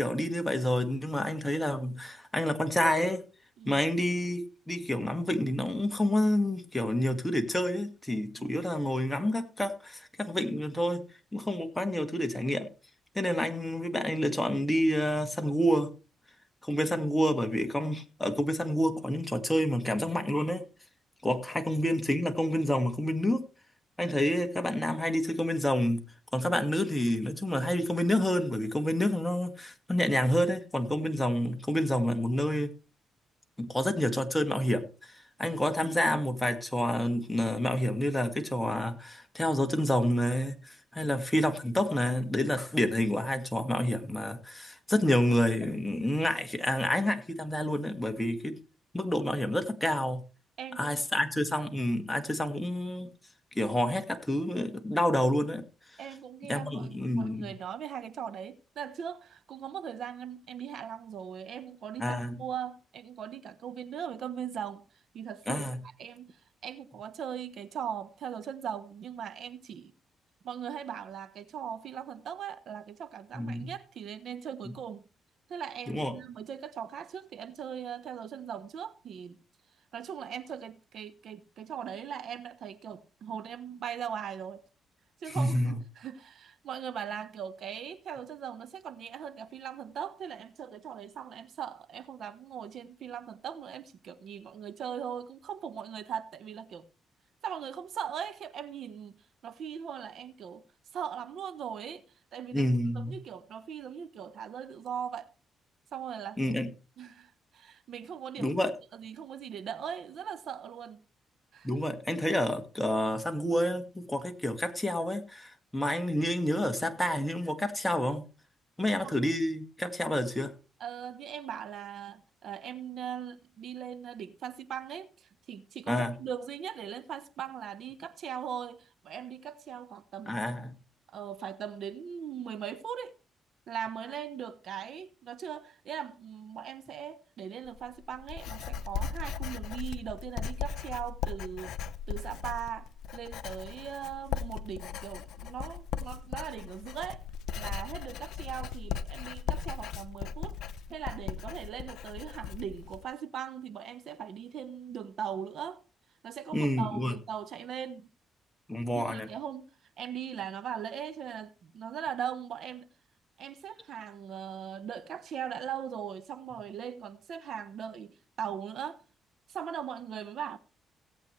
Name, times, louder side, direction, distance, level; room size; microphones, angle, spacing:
voice 1, 0.0-3.2 3.7-11.0 11.3-12.7 13.2-15.9 16.6-20.6 21.2-23.5 24.0-26.0 26.3-32.7 33.6-48.6 48.9-50.2 50.8-53.1 53.6-55.6 56.5-57.5 62.0-62.4 65.5-65.8 73.3-73.7 75.9-76.1 85.3-85.8 102.5-103.2 106.4-106.7 108.4-108.7 111.6-118.2 118.8-120.5 125.9-126.1 130.3-130.7 156.5-157.1 158.7-159.3, left 1 dB, 10° left, 2.0 m, -29 dB
voice 2, 50.6-51.2 56.0-64.8 65.1-65.7 66.0-69.9 70.4-75.0 75.5-79.4 79.9-84.6 85.2-96.9 97.4-100.6 100.9-102.0 102.3-102.7 102.9-105.3 105.9-106.5 107.0-108.5 108.9-111.0 111.5-111.7 118.8-119.2 120.8-130.4 131.1-133.1 133.7-141.7 142.1-147.2 147.5-150.6 150.9-155.8 156.2-158.1 158.9-159.7 160.0-162.9 163.4-169.0 169.5-170.6, right 8 dB, 65° right, 1.2 m, -40 dB
Writing, 137.6-153.0, left 7 dB, 75° left, 0.7 m, -38 dB
17.5 x 8.4 x 3.3 m
cardioid pair, 90°, 0 cm